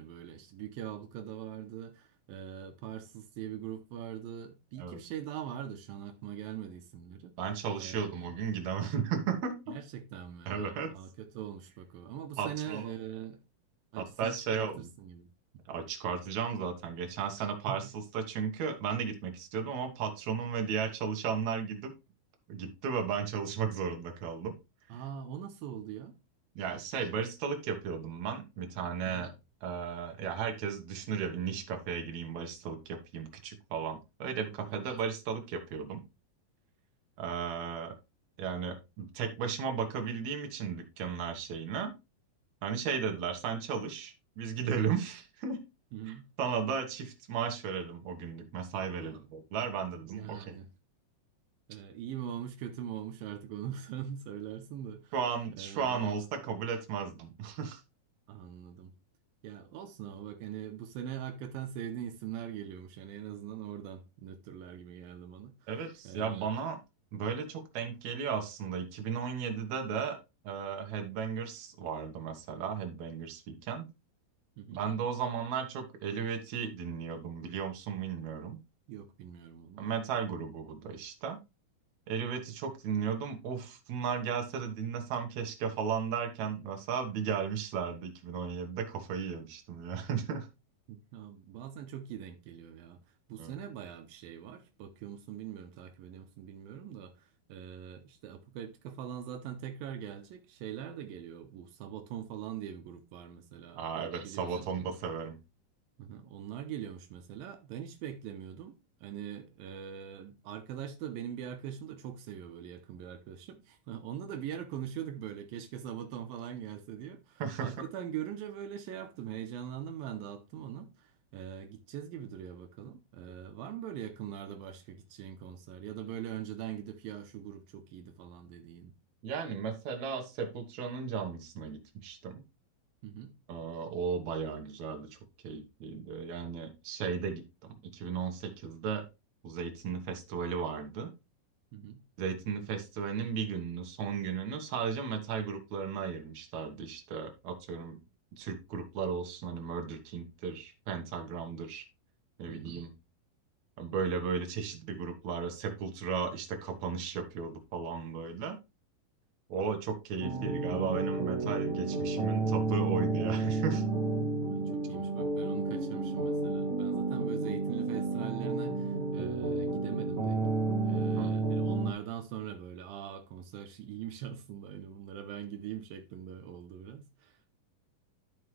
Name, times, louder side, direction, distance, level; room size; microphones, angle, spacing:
voice 1, 0.0-7.4 7.8-8.3 9.7-13.4 13.9-15.6 17.7-17.8 24.9-26.2 29.1-29.3 34.7-34.9 45.9-46.3 49.0-49.2 50.1-50.7 51.7-55.1 55.6-56.1 58.3-58.9 59.4-65.6 66.0-66.5 74.6-74.8 78.9-79.8 90.9-93.0 93.3-104.9 106.0-128.9 133.0-133.4 141.7-142.0 152.5-152.9 164.5-170.5 170.8-177.6, right 10 dB, 85° right, 2.6 m, -42 dB
voice 2, 7.4-9.8 10.5-10.9 12.4-12.9 14.0-14.9 15.7-22.0 22.5-24.5 24.9-25.0 26.6-29.3 29.6-36.0 37.2-37.9 38.4-41.9 42.6-45.6 46.1-50.6 55.1-57.8 65.7-66.8 67.1-70.2 70.4-73.9 74.7-78.6 79.8-81.4 82.1-90.5 93.4-93.5 103.8-105.4 117.4-117.7 129.2-132.4 133.5-135.2 135.4-139.0 139.4-141.1 142.2-148.0 148.4-151.9 152.4-152.9 153.8-158.6 159.5-163.8 171.2-171.3, right 6 dB, 60° right, 2.4 m, -35 dB
sound 1, 160.2-171.9, right 3 dB, 40° right, 2.3 m, -31 dB
13.0 x 4.6 x 3.2 m
omnidirectional pair, 4.1 m